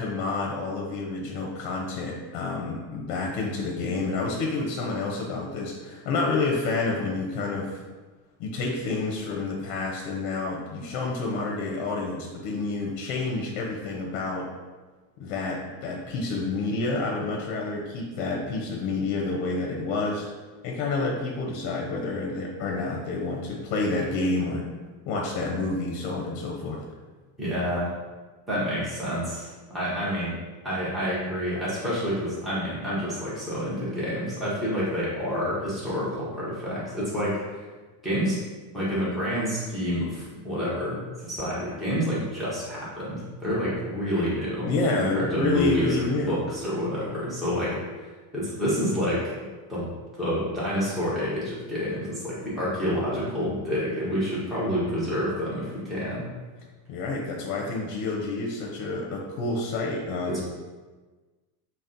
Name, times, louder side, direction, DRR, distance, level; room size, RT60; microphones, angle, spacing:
voice 1, 0.0-7.8 8.4-14.5 15.2-20.3 20.6-24.6 25.1-26.8 44.7-46.4 56.9-60.4, left 3 dB, 60° left, -1 dB, 0.7 m, -29 dB
voice 2, 27.4-27.9 28.5-30.4 30.6-37.6 38.0-38.4 38.7-49.4 49.7-49.9 50.2-56.3 60.2-60.4, equal, ahead, -9 dB, 0.7 m, -28 dB
4.0 x 2.1 x 3.7 m, 1.3 s
cardioid pair, 165°, 47 cm